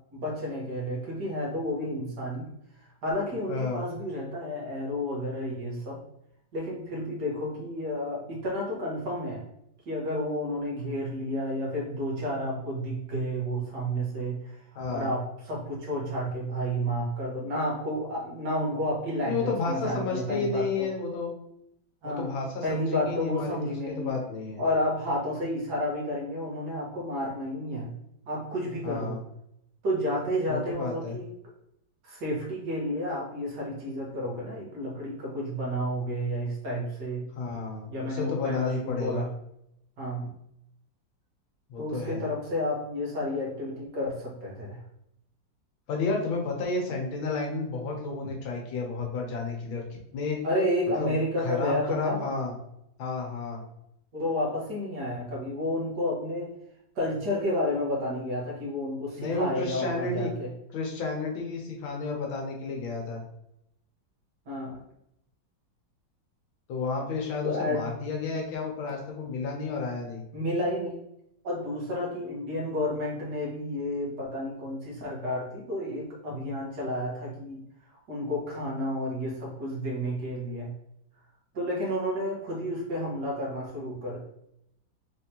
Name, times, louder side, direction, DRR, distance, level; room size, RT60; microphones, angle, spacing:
voice 1, 0.1-2.4 3.0-6.0 6.5-9.4 9.9-14.5 14.9-20.9 22.0-22.3 22.6-24.2 24.6-27.9 28.3-29.2 29.8-31.3 32.0-37.3 37.9-39.3 40.0-40.3 41.8-44.8 50.4-52.3 54.1-56.5 57.0-60.5 64.5-64.8 67.4-67.8 70.3-71.0 71.4-77.6 78.1-80.7 81.5-84.3, equal, 60° right, -4 dB, 1.9 m, -31 dB
voice 2, 3.5-3.8 14.7-15.1 19.2-21.3 22.0-24.6 28.8-29.2 30.5-31.2 37.3-39.2 41.7-42.3 45.9-49.8 50.1-50.4 51.0-52.5 53.0-53.6 59.2-60.3 60.7-63.2 66.7-70.2, left 4 dB, 80° left, 1 dB, 1.7 m, -31 dB
4.5 x 3.4 x 2.9 m, 0.78 s
omnidirectional pair, 2.1 m